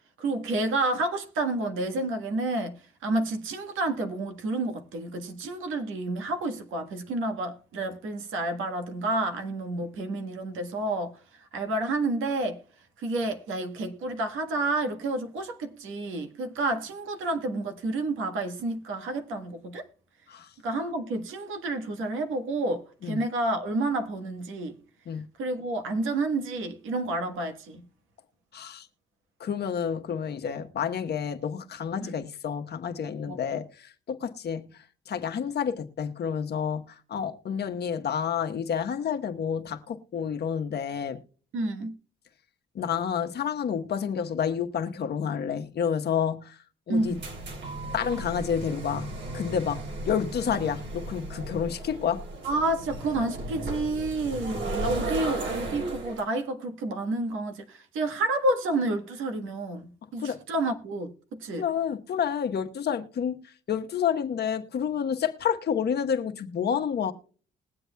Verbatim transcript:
그리고 걔가 하고 싶다는 건 내 생각에는 아마 지 친구들한테 뭐 들은 것 같아. 그러니까 지 친구들도 이미 하고 있을 거야. 베스킨라빈스 알바라든가 아니면 뭐 배민 이런 데서 알바를 하는데 그게 야 이거 개꿀이다 하자 이렇게 해가지고 꼬셨겠지. 그러니까 친구들한테 뭔가 들은 바가 있으니까 하겠다는 거거든? 그러니까 한번 걔 친구들을 조사를 해보고 응, 걔네가 얼마나 버는지 응. 그리고 안전한지 이런 거 알아봐야지. 그러면은, 그러면 이제 만약에 너가 강아지가 응. 있어. 강아지가 어, 있는데 똑같이 자기 한 살이 됐대. 그러면서, 어, 언니, 언니, 나 이제 한 살 되고 다 컸고 이러는데, 응. 나 사랑하는 오빠 생겨서 나 이 오빠랑 결혼할래. 이러면서 어디 응. 다른 강아지를 데려가. 근데 막 열두 살이야. 너 그럼 그 결혼 시킬 거야? 아, 진짜 그건 안 시키지. 어디, 어디 그거 나이가 그렇게 많은 강아지. 이제 할아버지잖아, 열두 살이면. 이제 그래, 죽잖아, 곧. 그래, 그치? 그래. 열두 살, 그, 열두 살인데, 그러면은 새파랗게 어린애 데리고 지금 뭐 하는 거야?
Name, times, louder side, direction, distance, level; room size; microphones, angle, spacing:
voice 1, 0.2-12.6 13.0-19.8 20.6-24.8 25.4-27.8 32.0-32.2 33.3-33.4 41.5-42.0 46.9-47.2 52.4-61.6, right 2 dB, 85° right, 1.4 m, -30 dB
voice 2, 28.5-28.9 29.4-34.7 35.1-41.2 42.7-46.6 46.9-47.2 47.9-49.1 49.3-52.2 60.2-60.4 61.6-63.4 63.7-67.1, left 7 dB, 55° left, 1.1 m, -29 dB
sound 1, 46.9-56.2, right 2 dB, 65° right, 3.0 m, -35 dB
20.5 x 7.9 x 2.3 m
cardioid pair, 90°, 20 cm